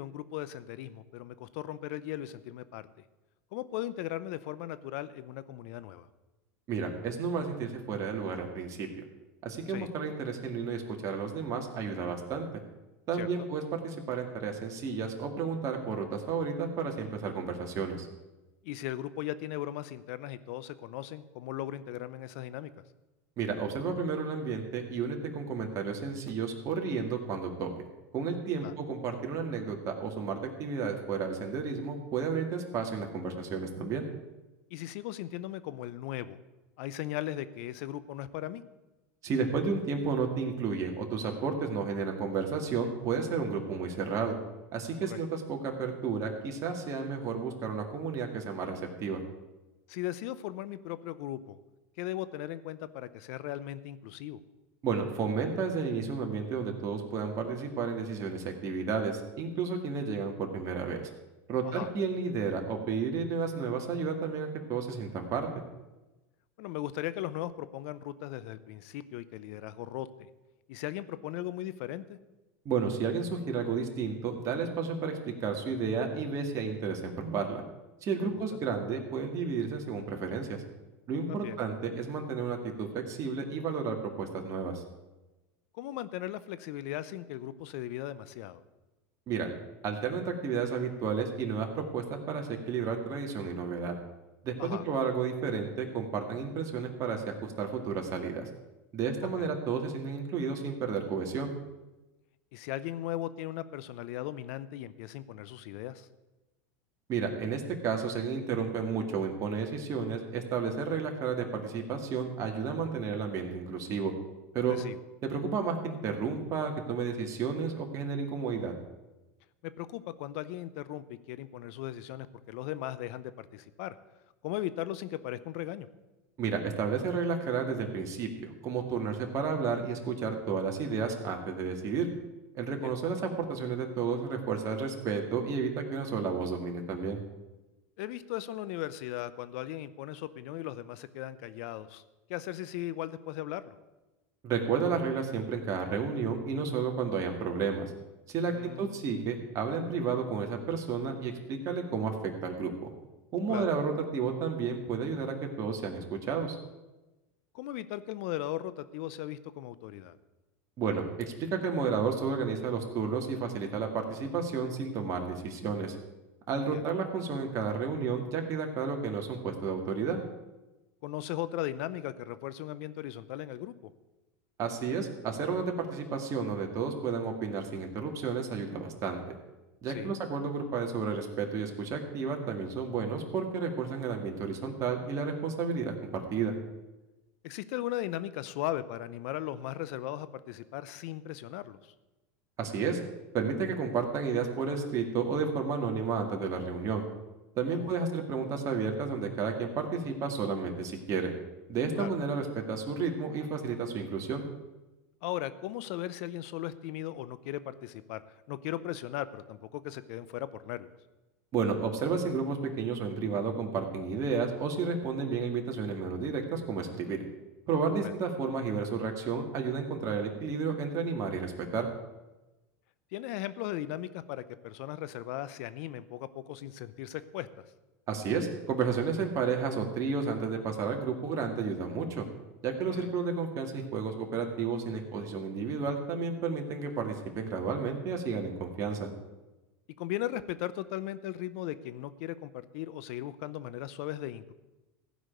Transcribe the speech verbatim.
a un grupo de senderismo, pero me costó romper el hielo y sentirme parte. ¿Cómo puedo integrarme de forma natural en una comunidad nueva? Mira, es normal sentirse fuera del lugar al principio, así que Sí, mostrar interés genuino y escuchar a los demás ayuda bastante. También cierto. puedes participar en tareas sencillas o preguntar por rutas favoritas para así empezar conversaciones. Y si el grupo ya tiene bromas internas y todos se conocen, ¿cómo logro integrarme en esas dinámicas? Mira, observa primero el ambiente y únete con comentarios sencillos o riendo cuando toque. Con el Va. tiempo, compartir una anécdota o sumarte a actividades fuera del senderismo puede abrirte espacio en las conversaciones también. Y si sigo sintiéndome como el nuevo, ¿hay señales de que ese grupo no es para mí? Si después de un tiempo no te incluyen o tus aportes no generan conversación, puede ser un grupo muy cerrado. Así que si Correcto. notas poca apertura, quizás sea mejor buscar una comunidad que sea más receptiva. Si decido formar mi propio grupo, ¿qué debo tener en cuenta para que sea realmente inclusivo? Bueno, fomenta desde el inicio un ambiente donde todos puedan participar en decisiones y actividades, incluso quienes llegan por primera vez. Rotar Ajá. quién lidera o pedir ideas nuevas ayuda también a que todos se sientan parte. Bueno, me gustaría que los nuevos propongan rutas desde el principio y que el liderazgo rote. ¿Y si alguien propone algo muy diferente? Bueno, si alguien sugiere algo distinto, dale espacio para explicar su idea y ve si hay interés en probarla. Si el grupo es grande, pueden dividirse según preferencias. Lo Lo entiendo. importante es mantener una actitud flexible y valorar propuestas nuevas. ¿Cómo mantener la flexibilidad sin que el grupo se divida demasiado? Mira, alterna entre actividades habituales y nuevas propuestas para así equilibrar tradición y novedad. Después de Ajá. probar algo diferente, compartan impresiones para así ajustar futuras salidas. De esta Ok. manera todos se sienten incluidos sin perder cohesión. ¿Y si alguien nuevo tiene una personalidad dominante y empieza a imponer sus ideas? Mira, en este caso, si alguien interrumpe mucho o impone decisiones, establecer reglas claras de participación ayuda a mantener el ambiente inclusivo. Te sigo. Pero, ¿te preocupa más que interrumpa, que tome decisiones o que genere incomodidad? Me preocupa cuando alguien interrumpe y quiere imponer sus decisiones porque los demás dejan de participar. ¿Cómo evitarlo sin que parezca un regaño? Mira, establece reglas claras desde el principio, como turnarse para hablar y escuchar todas las ideas antes de decidir. El Bien. reconocer las aportaciones de todos refuerza el respeto y evita que una sola voz domine también. He visto eso en la universidad, cuando alguien impone su opinión y los demás se quedan callados. ¿Qué hacer si sigue igual después de hablarlo? Recuerda las reglas siempre en cada reunión y no solo cuando hayan problemas. Si la Ujú. actitud sigue, habla en privado con esa persona y explícale cómo afecta al grupo. Un Claro. moderador rotativo también puede ayudar a que todos sean escuchados. ¿Cómo evitar que el moderador rotativo sea visto como autoridad? Bueno, explica que el moderador solo organiza los turnos y facilita la participación sin tomar decisiones. Al rotar Entiendo. la función en cada reunión, ya queda claro que no es un puesto de autoridad. ¿Conoces otra dinámica que refuerce un ambiente horizontal en el grupo? Así es, hacer rondas de participación donde todos puedan opinar sin interrupciones ayuda bastante, ya que los Sí. acuerdos grupales sobre respeto y escucha activa también son buenos porque refuerzan el ambiente horizontal y la responsabilidad compartida. ¿Existe alguna dinámica suave para animar a los más reservados a participar sin presionarlos? Así es, permite que compartan ideas por escrito o de forma anónima antes de la reunión. También puedes hacer preguntas abiertas donde cada quien participa solamente si quiere. De esta Claro. manera respeta su ritmo y facilita su inclusión. Ahora, ¿cómo saber si alguien solo es tímido o no quiere participar? No quiero presionar, pero tampoco que se queden fuera por nervios. Bueno, observa si en grupos pequeños o en privado comparten ideas o si responden bien a invitaciones menos directas como escribir. Probar Comprendo. distintas formas y ver su reacción ayuda a encontrar el equilibrio entre animar y respetar. ¿Tienes ejemplos de dinámicas para que personas reservadas se animen poco a poco sin sentirse expuestas? Así es, conversaciones en parejas o tríos antes de pasar al grupo grande ayudan mucho, ya que los círculos de confianza y juegos cooperativos sin exposición individual también permiten que participen gradualmente y así ganen confianza. Y conviene respetar totalmente el ritmo de quien no quiere compartir o seguir buscando maneras suaves de incluir.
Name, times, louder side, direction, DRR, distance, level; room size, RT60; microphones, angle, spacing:
voice 1, 0.0-2.9 3.5-6.1 9.7-9.9 13.1-13.5 18.6-22.7 28.6-28.7 34.7-36.4 36.8-38.6 45.0-45.2 49.9-51.6 52.0-54.4 61.6-61.9 66.6-70.3 70.7-72.2 78.2-78.6 81.3-81.6 85.7-88.6 94.6-94.9 99.2-99.5 102.5-106.1 114.7-115.0 119.6-124.0 124.4-125.9 132.7-132.9 138.0-142.0 142.3-143.8 148.5-149.0 153.5-153.7 157.5-160.2 166.5-166.8 171.0-173.9 179.9-180.1 187.4-191.9 197.7-198.1 201.9-202.1 205.2-208.2 208.5-210.9 217.9-218.1 223.1-227.6 232.9-233.1 240.0-244.5, left 14 dB, 65° left, 15 dB, 0.7 m, -38 dB
voice 2, 6.7-8.9 9.4-12.5 13.1-18.1 23.4-27.7 28.1-34.0 39.2-44.4 44.7-49.2 54.8-61.0 61.5-65.5 72.7-77.6 78.0-80.6 81.1-84.8 89.3-89.5 89.8-93.9 94.4-98.5 98.9-101.5 107.1-114.1 114.5-114.8 115.2-118.7 126.4-132.1 132.5-137.2 144.4-147.9 148.3-152.9 153.3-156.6 160.8-166.0 166.5-170.2 174.6-179.2 179.8-186.5 192.6-193.0 193.3-197.0 197.6-201.3 201.7-204.5 211.5-217.2 217.7-221.9 228.1-232.3 232.6-239.1, right 5 dB, 40° right, 3 dB, 2.2 m, -32 dB
15.5 x 5.1 x 9.2 m, 1.1 s
supercardioid pair, 110°, 8 cm